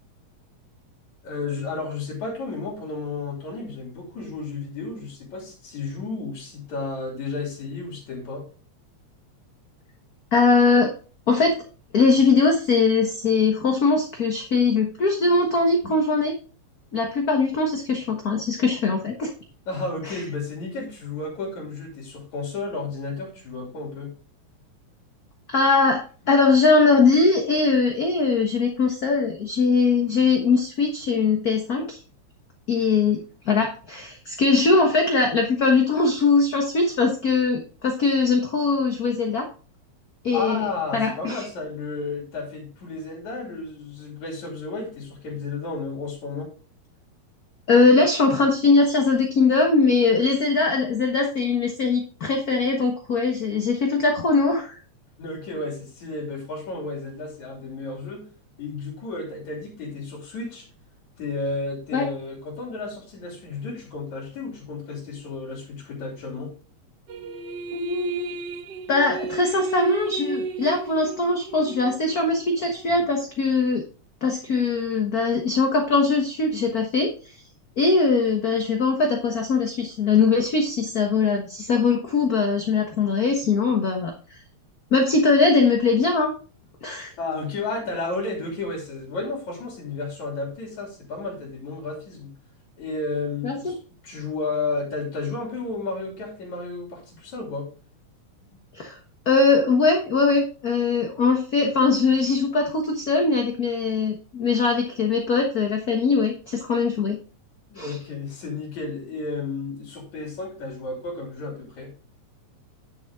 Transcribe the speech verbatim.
Euh, je- alors, je sais pas toi, mais moi, pendant mon temps libre, j'aime beaucoup jouer aux jeux vidéo. Je sais pas si tu joues ou si t'as déjà essayé ou si t'aimes pas. Euh, En fait, les jeux vidéo, c'est, c'est franchement ce que je fais le plus de mon temps libre quand j'en ai. La plupart du temps, c'est ce que je suis en train, c'est ce que je fais en fait. Ah, ok, bah c'est nickel. Tu joues à quoi comme jeu? T'es sur console, ordinateur, tu joues à quoi un peu? Ah, alors j'ai un ordi et, euh, et euh, j'ai mes consoles. J'ai, j'ai une Switch et une P S cinq. Et voilà. Ce que je joue en fait, la, la plupart du temps, je joue sur Switch parce que, parce que j'aime trop jouer Zelda. Et Ah, c'est voilà. pas mal ça. Le... T'as fait tous les Zelda, le The Breath of the Wild, t'es sur quel Zelda en, en ce moment? Euh, là, je suis en train de finir Tears of the Kingdom, mais euh, les Zelda, Zelda, c'est une de mes séries préférées, donc ouais, j'ai j'ai fait toute la chrono. Ok, ouais, c'est stylé. Ben, franchement, ouais, Zelda, c'est un des meilleurs jeux. Et du coup, euh, t'as t'as dit que t'étais sur Switch. T'es euh, t'es, Ouais. euh, contente de la sortie de la Switch deux? Tu comptes l'acheter ou tu comptes rester sur euh, la Switch que t'as actuellement? Bah, très sincèrement, je, là pour l'instant, je pense que je vais rester sur ma Switch actuelle parce que, parce que bah, j'ai encore plein de jeux dessus que j'ai pas fait. Et euh, bah, je vais voir en fait à quoi ça ressemble la Switch. La nouvelle Switch, si ça vaut, la, si ça vaut le coup, bah, je me la prendrai. Sinon, bah, ma petite O L E D, elle me plaît bien, hein. Ah, ok, ah, t'as la O L E D. Ok, ouais, c'est- ouais, non, franchement, c'est une version adaptée. Ça, c'est pas mal. T'as des bons graphismes. Et euh, Merci. tu joues à. T'as t'as joué un peu au Mario Kart et Mario Party, tout ça ou pas? Euh, ouais, ouais, ouais. Euh, on le fait. Enfin, je j'y joue pas trop toute seule, mais avec mes, mais genre avec mes potes, euh, la famille, ouais. C'est ce qu'on aime jouer. Ok, c'est nickel. Et euh, sur P S cinq, t'as joué à quoi comme jeu à peu près?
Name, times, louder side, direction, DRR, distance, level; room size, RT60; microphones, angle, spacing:
voice 1, 1.2-8.5 15.8-15.9 19.7-24.1 40.2-46.5 55.2-58.2 58.6-60.7 61.2-66.5 72.9-73.0 87.2-92.3 92.8-93.8 94.0-97.7 98.5-98.6 107.7-111.9, left 3 dB, 75° left, -1 dB, 4.4 m, -32 dB
voice 2, 10.3-10.9 11.3-11.6 11.9-16.3 16.9-19.3 20.0-20.2 25.5-32.0 32.7-39.5 40.2-40.7 40.9-41.5 47.7-54.8 61.9-62.1 67.7-68.3 68.9-73.8 74.2-77.1 77.8-84.4 84.9-86.3 86.8-87.1 93.4-93.7 98.7-99.0 99.2-107.2 107.7-108.0, left 4 dB, 45° left, 3 dB, 1.3 m, -21 dB
sound 1, 67.1-73.0, right 4 dB, 60° right, 1.1 m, -34 dB
10.5 x 6.9 x 3.6 m, 0.37 s
omnidirectional pair, 3.3 m